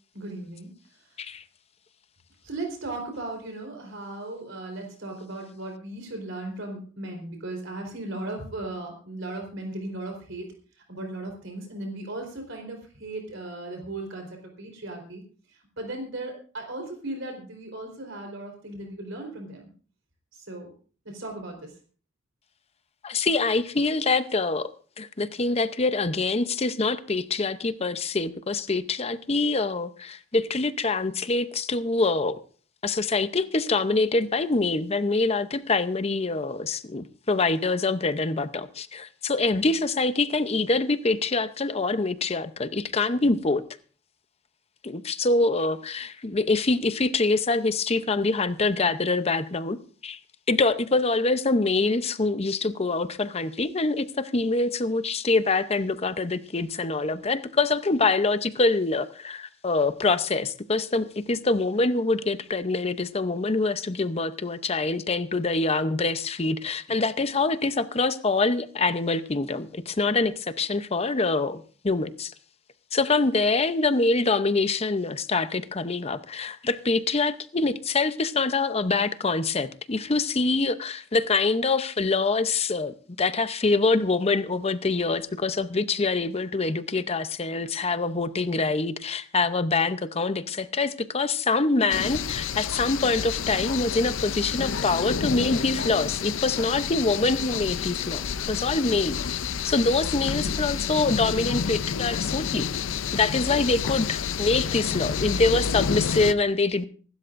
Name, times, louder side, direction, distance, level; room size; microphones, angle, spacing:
voice 1, 0.1-0.7 2.4-10.5 10.9-14.3 14.6-15.2 15.8-19.7 20.5-20.7 21.0-21.7, right 2 dB, 75° right, 4.2 m, -36 dB
voice 2, 23.0-32.4 32.8-43.6 44.8-49.8 50.0-50.2 50.5-72.3 72.9-99.2 99.6-102.7 103.1-106.8, left 3 dB, 30° left, 0.7 m, -25 dB
sound 1, 91.9-106.3, left 7 dB, 85° left, 0.6 m, -29 dB
26.5 x 12.5 x 2.6 m
head